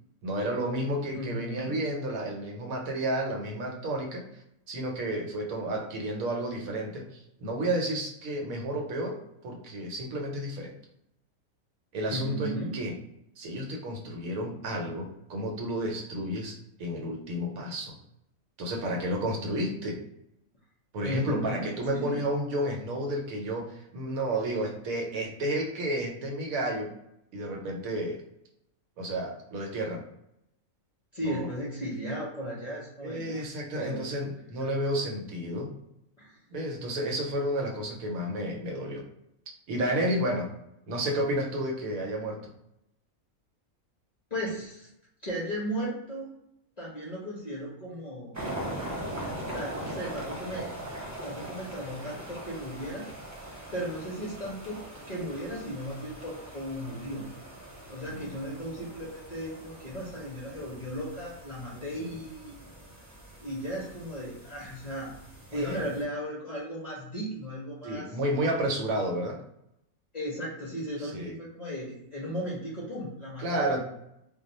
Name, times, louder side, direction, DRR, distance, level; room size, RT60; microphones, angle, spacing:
voice 1, 0.2-4.2 4.7-9.2 9.4-10.7 11.9-12.9 13.4-18.0 18.6-20.0 20.9-26.9 27.3-28.2 29.0-30.0 31.2-31.5 33.0-35.7 36.5-39.0 39.7-40.5 40.9-42.4 58.1-58.2 61.7-62.1 65.5-65.9 67.8-69.4 71.0-71.3 73.4-73.8, right 1 dB, 75° right, 0 dB, 1.1 m, -31 dB
voice 2, 1.1-1.8 12.1-12.8 21.0-22.2 31.1-33.5 33.7-34.1 36.2-36.4 44.3-44.9 45.2-46.3 46.8-48.4 49.5-50.7 51.2-53.1 53.5-54.8 55.1-57.3 57.9-62.6 63.4-65.1 65.5-68.2 70.1-73.8, equal, 45° left, -5 dB, 0.5 m, -36 dB
sound 1, 48.3-66.0, right 1 dB, 25° right, 0.3 m, -41 dB
2.3 x 2.3 x 3.9 m, 0.82 s
omnidirectional pair, 1.5 m